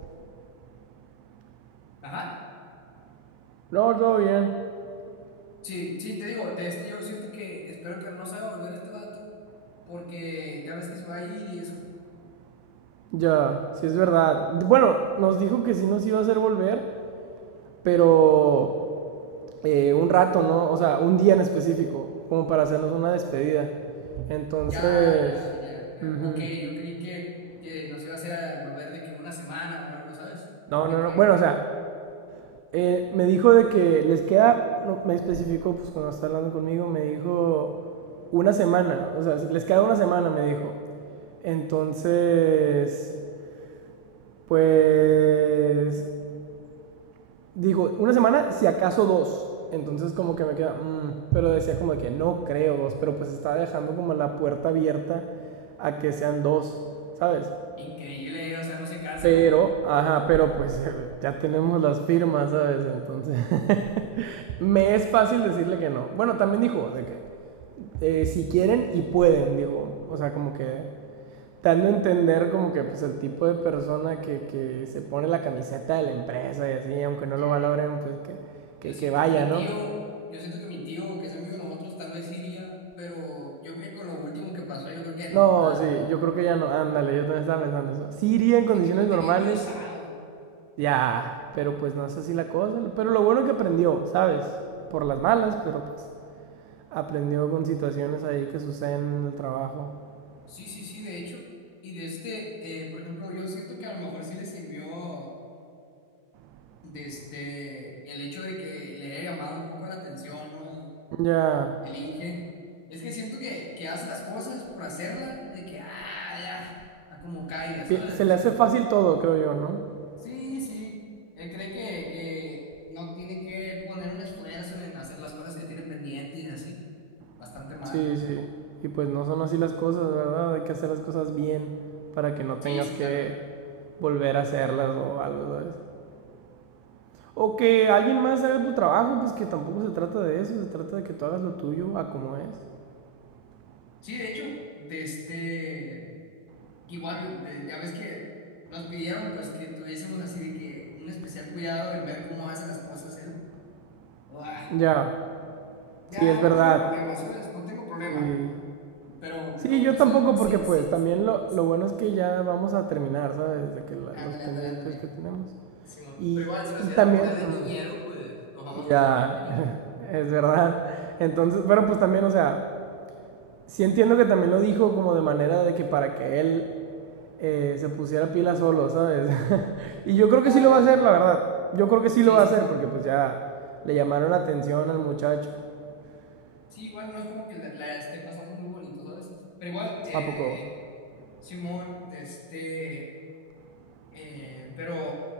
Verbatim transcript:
Ajá. No, todo bien. Sí, sí, te digo, de este yo siento que espero que no se vaya a volver este dato, porque ya ves que se va a ir y eso. Ya, sí es verdad. Bueno, nos dijo que sí nos iba a hacer volver, pero eh, un rato, ¿no? O sea, un día en específico, como para hacernos una despedida. Entonces... Ya, ya, ya. Uh-huh. Ok, yo creí que, que nos iba a hacer volver de que una semana o algo, ¿sabes? No, no, no. Bueno, o sea... Eh, me dijo de que les queda, no, me especificó, pues cuando está hablando conmigo, me dijo una semana, o sea, les queda una semana, me dijo. Entonces, pues, digo, una semana, si acaso dos. Entonces como que me queda, mmm, pero decía como que no creo dos, pero pues estaba dejando como la puerta abierta a que sean dos, ¿sabes? Increíble, o sea, no se casa. Pero, ajá, pero pues ya tenemos las firmas, ¿sabes? Entonces, me es fácil decirle que no. Bueno, también dijo de que eh, si quieren y pueden, dijo. O sea, como que dando a entender como que pues el tipo de persona que, que se pone la camiseta de la empresa y así, aunque no lo valoren, pues que, que, que vaya, ¿no? Tío, yo siento que mi tío, que es amigo de nosotros, tal vez iría, pero yo creo que con lo último que pasó, yo creo que no. No, sí, yo creo que ya no. Ándale, yo también estaba pensando eso. Sí iría en condiciones normales. Ya, pero pues no es así la cosa. Pero lo bueno que aprendió, ¿sabes? Por las malas, pero pues aprendió con situaciones ahí que suceden en el trabajo. Sí, sí, sí, de hecho. Y de este, eh, por ejemplo, yo siento que a lo mejor sí le sirvió de este, el hecho de que le haya llamado un poco la atención, ¿no? Ya. El Inge. Es que siento que, que hace las cosas por hacerlas, de que, ah, ya, a como caiga. Sí, se le hace fácil todo, creo yo, ¿no? Él cree que, que no tiene que poner un esfuerzo en hacer las cosas que tiene pendientes y así. Bastante mal. Sí, sí. Y pues no son así las cosas, ¿verdad? Hay que hacer las cosas bien para que no tengas sí, sí, que claro. volver a hacerlas o algo, ¿sabes? O que alguien más haga tu trabajo, pues que tampoco se trata de eso. Se trata de que tú hagas lo tuyo a como es. Sí, de hecho, desde... igual, ya ves que nos pidieron pues que tuviésemos así de que un especial cuidado en ver cómo hacen las cosas, ¿eh? Uah. Ya. Ya, sí, es verdad. No tengo problema. Sí. Pero, sí, yo tampoco, porque pues también lo, lo bueno es que ya vamos a terminar, ¿sabes? De que la, ah, los pendientes que tenemos. Sí, y pero igual, si también. De dinero, pues, nos vamos ya, a es verdad. Entonces, pero pues también, o sea, sí entiendo que también lo dijo como de manera de que para que él. Eh, se pusiera pila solo, ¿sabes? Y yo creo que sí lo va a hacer, la verdad. Yo creo que sí lo va a hacer, porque pues ya le llamaron la atención al muchacho. Sí, igual no es como que la, la esté pasando muy bonito, ¿sabes? Pero igual... Eh, ¿A poco? Simón, este... Eh, pero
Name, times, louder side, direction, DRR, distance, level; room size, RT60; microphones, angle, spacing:
voice 1, 2.0-2.3 5.6-9.3 9.9-11.8 24.7-27.3 27.6-30.4 30.8-31.4 57.8-59.6 77.3-77.7 78.8-79.9 80.3-85.9 88.7-90.1 100.5-101.4 101.8-105.3 106.8-110.9 111.8-112.4 112.9-116.7 117.1-118.6 120.2-121.0 121.4-126.8 127.4-128.1 132.6-133.2 144.0-146.1 146.9-148.3 148.7-153.4 154.3-154.7 156.1-158.3 159.2-160.8 164.1-165.0 165.9-169.7 180.4-181.0 182.2-182.7 186.7-189.3 189.6-190.7 191.4-193.1 194.1-195.1, left 1 dB, 50° left, -2 dB, 3.4 m, -36 dB
voice 2, 3.7-4.6 13.1-16.9 17.9-18.8 19.6-23.8 24.2-25.4 26.0-26.5 30.7-31.6 32.7-37.8 38.3-40.8 41.4-43.1 44.5-46.1 47.6-49.4 49.7-55.3 55.8-56.8 57.2-57.5 59.2-67.2 67.8-70.9 71.6-78.4 78.8-79.7 85.3-89.6 90.8-94.6 94.9-96.1 96.9-100.0 111.2-111.8 117.9-119.9 127.9-128.5 128.8-131.8 132.2-133.3 134.0-135.8 137.4-142.6 154.7-155.2 156.2-156.8 158.1-158.5 159.6-165.5 166.2-166.5 166.8-167.7 168.8-172.7 173.7-176.7 177.4-183.5 183.8-185.6 190.1-190.6, right 10 dB, 85° right, 9 dB, 2.8 m, -23 dB
16.5 x 8.7 x 6.1 m, 2.7 s
omnidirectional pair, 5.0 m